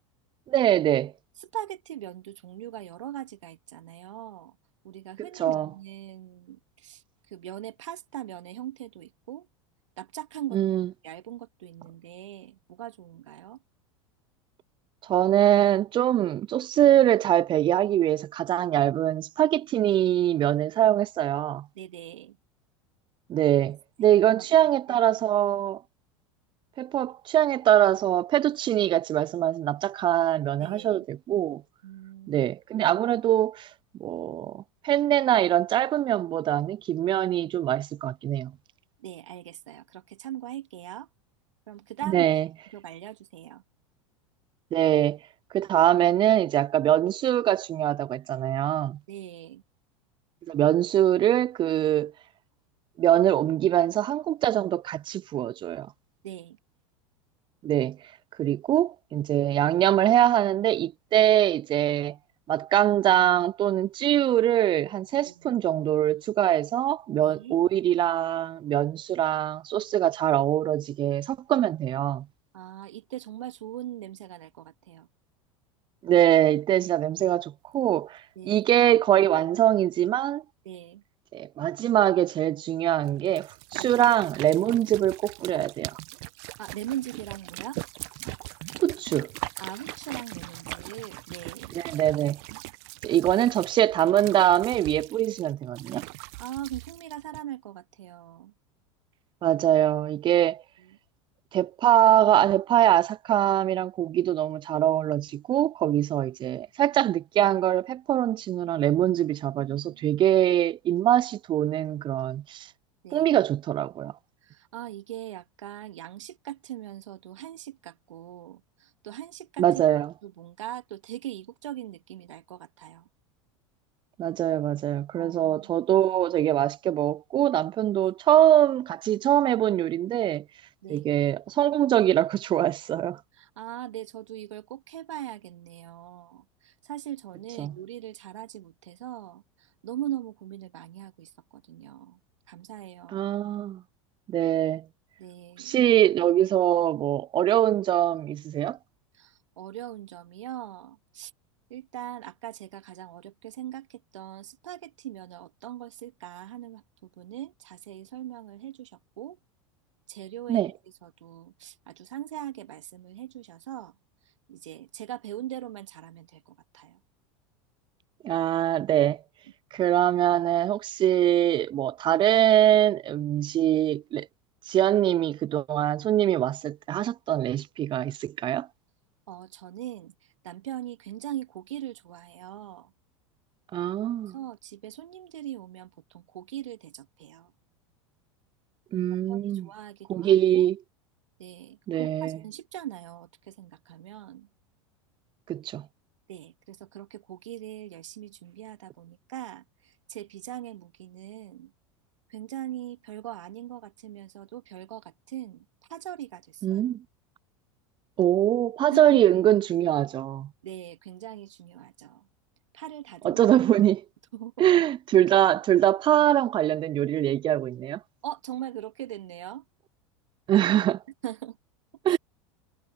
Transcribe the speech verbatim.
네네. 스파게티 면도 종류가 여러 가지가 있잖아요. 우리가 흔히 그쵸. 먹는 그 면의 파스타 면의 형태도 있고, 납작한 것도 음, 있고, 얇은 것도 있는데, 뭐가 좋은가요? 저는 좀 소스를 잘 배게 하기 위해서 가장 얇은 스파게티니 면을 사용했어요. 네네. 네. 네, 이건 취향에 따라서, 페퍼 취향에 따라서 페투치니 같이 말씀하신 납작한 면을 네. 하셔도 되고, 음, 네. 근데 아무래도 뭐, 펜네나 이런 짧은 면보다는 긴 면이 좀 맛있을 것 같긴 해요. 네, 알겠어요. 그렇게 참고할게요. 그럼 그 다음 네. 재료 알려주세요. 네. 그 다음에는 이제 아까 면수가 중요하다고 했잖아요. 네. 그래서 면수를 그 면을 옮기면서 한 국자 정도 같이 부어줘요. 네. 네. 그리고 이제 양념을 해야 하는데 이때 이제 맛간장 또는 찌유를 한 세 스푼 정도를 추가해서 면, 네. 오일이랑 면수랑 소스가 잘 어우러지게 섞으면 돼요. 아, 이때 정말 좋은 냄새가 날 것 같아요. 네, 이때 진짜 냄새가 좋고 네. 이게 거의 완성이지만 네. 이제 마지막에 제일 중요한 게 후추랑 레몬즙을 꼭 뿌려야 돼요. 아, 레몬즙이랑 뭐야? 후추. 아, 후추랑 레몬즙. 네. 네네네. 이거는 접시에 담은 다음에 위에 뿌리시면 되거든요. 아, 그 풍미가 살아날 것 같아요. 맞아요. 이게 대파가, 아, 대파의 아삭함이랑 고기도 너무 잘 어우러지고, 거기서 이제 살짝 느끼한 걸 페퍼론치노랑 레몬즙이 잡아줘서 되게 입맛이 도는 그런 네. 풍미가 좋더라고요. 아, 이게 약간 양식 같으면서도 한식 같고, 또 한식 맞아요. 같으면서도 뭔가 또 되게 이국적인 느낌이 날 것 같아요. 맞아요, 맞아요. 어, 그래서 저도 되게 맛있게 먹었고, 남편도 처음, 같이 처음 해본 요리인데 네. 되게 성공적이라고 좋아했어요. 아, 네, 저도 이걸 꼭 해봐야겠네요. 사실 저는 그쵸. 요리를 잘하지 못해서 너무너무 고민을 많이 하고 있었거든요. 감사해요. 아, 네. 네. 혹시 여기서 뭐 어려운 점 있으세요? 어려운 점이요. 일단 아까 제가 가장 어렵게 생각했던 스파게티 면을 어떤 걸 쓸까 하는 부분은 자세히 설명을 해주셨고, 재료에 네. 대해서도 아주 상세하게 말씀을 해주셔서 이제 제가 배운 대로만 잘하면 될 것 같아요. 아, 네. 그러면은 혹시 뭐 다른 음식, 레- 지연님이 그동안 손님이 왔을 때 하셨던 레시피가 있을까요? 어, 저는 남편이 굉장히 고기를 좋아해요. 아, 그래서 집에 손님들이 오면 보통 고기를 대접해요. 남편이 음, 좋아하기도 하고, 고기, 네, 그것까지는 네, 쉽잖아요. 어떻게 생각하면. 그쵸. 네, 그래서 그렇게 고기를 열심히 준비하다 보니까 제 비장의 무기는 굉장히 별거 아닌 것 같으면서도 별거 같은 파절이가 됐어요. 음, 오, 파절이 은근 중요하죠. 네, 굉장히 중요하죠. 파를 다듬는 어쩌다 보니 것도. 둘 다, 둘 다 파랑 관련된 요리를 얘기하고 있네요. 어, 정말 그렇게 됐네요.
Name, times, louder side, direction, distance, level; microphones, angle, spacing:
voice 1, 0.5-1.1 5.2-5.7 10.5-10.9 15.0-21.7 23.3-25.8 26.8-31.6 32.3-33.7 34.0-38.5 42.1-42.5 44.7-45.2 45.5-49.0 50.5-52.1 53.0-55.9 57.6-58.0 58.4-62.2 62.5-72.3 76.0-78.2 78.5-80.4 81.3-86.0 88.8-89.3 91.7-92.4 93.0-96.0 99.4-100.6 101.5-112.7 113.1-114.1 119.6-120.1 124.2-130.4 130.9-133.2 137.6-137.8 143.1-143.8 144.3-144.8 145.6-148.8 160.5-160.7 168.2-169.2 169.7-174.3 174.7-178.7 183.7-184.3 188.9-189.7 190.1-190.8 191.9-192.4 195.5-195.9 206.6-207.0 208.2-210.5 213.2-214.0 214.6-218.0 220.5-221.0 222.0-222.2, right 12 dB, 30° right, 0.4 m, -23 dB
voice 2, 1.4-4.6 4.8-9.5 10.0-10.6 11.0-13.6 21.7-22.4 24.4-24.5 24.9-25.0 30.6-31.0 31.8-32.5 39.0-41.1 41.7-42.3 42.7-43.6 49.1-49.6 56.2-56.6 65.2-65.6 67.2-67.6 72.5-75.1 78.4-78.7 80.6-81.0 83.8-84.0 86.4-87.8 89.6-91.7 96.4-98.5 100.8-101.0 113.0-113.3 114.4-119.7 120.2-123.1 125.2-125.7 130.8-131.1 133.4-142.2 142.5-143.3 145.2-145.8 149.1-151.3 151.7-159.4 160.1-163.9 164.5-167.0 179.3-182.9 184.3-187.5 189.3-190.7 191.4-194.5 196.3-201.7 202.3-205.6 205.9-206.8 208.9-209.2 210.6-212.3 212.7-213.4 214.3-214.7 218.2-219.6 221.2-221.6 222.1-222.2, right 13 dB, 80° right, 2.5 m, -40 dB
plastic gas container pour gas or water on ground wet sloppy, 83.1-97.4, right 26 dB, 60° right, 1.4 m, -40 dB
hypercardioid pair, 90°, 16 cm